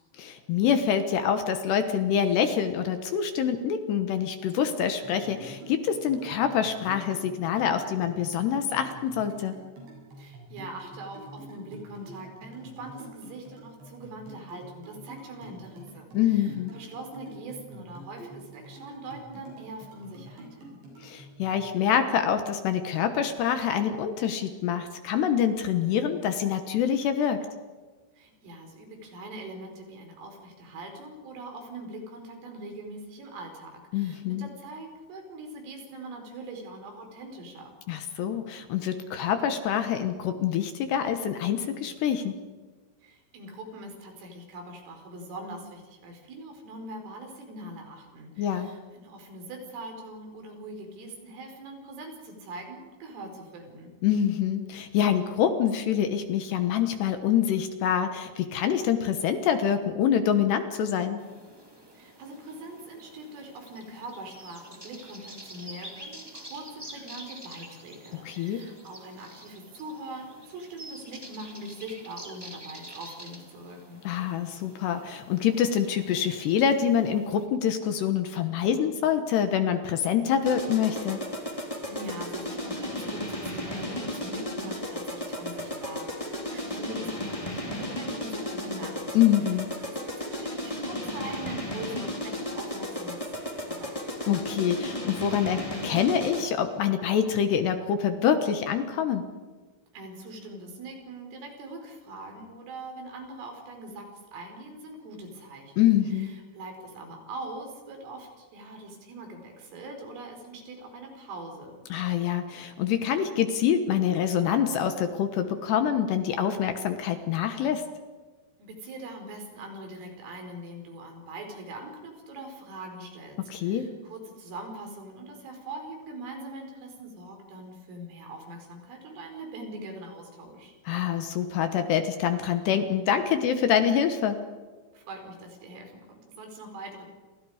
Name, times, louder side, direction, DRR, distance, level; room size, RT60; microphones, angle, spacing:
voice 1, 0.2-9.6 16.1-16.7 21.0-27.5 33.9-34.5 37.9-42.3 48.4-48.7 54.0-61.2 68.2-68.6 74.0-81.2 89.1-89.7 94.3-99.3 105.8-106.3 111.9-117.8 123.5-123.9 130.9-134.4, left 9 dB, 70° left, 8 dB, 3.0 m, -26 dB
sound 1, 5.0-21.5, right 1 dB, 65° right, 10.0 m, -47 dB
voice 2, 10.2-20.8 28.1-37.8 43.0-53.9 61.9-74.0 81.9-89.2 89.8-93.3 93.6-94.0 99.9-111.8 118.6-130.7 134.9-137.1, right 1 dB, 90° right, 3 dB, 7.3 m, -42 dB
sound 2, 61.2-77.5, right 1 dB, 20° right, 0.6 m, -48 dB
sound 3, 80.5-96.6, left 1 dB, 10° left, 2.5 m, -34 dB
29.5 x 27.0 x 5.0 m, 1.4 s
omnidirectional pair, 5.7 m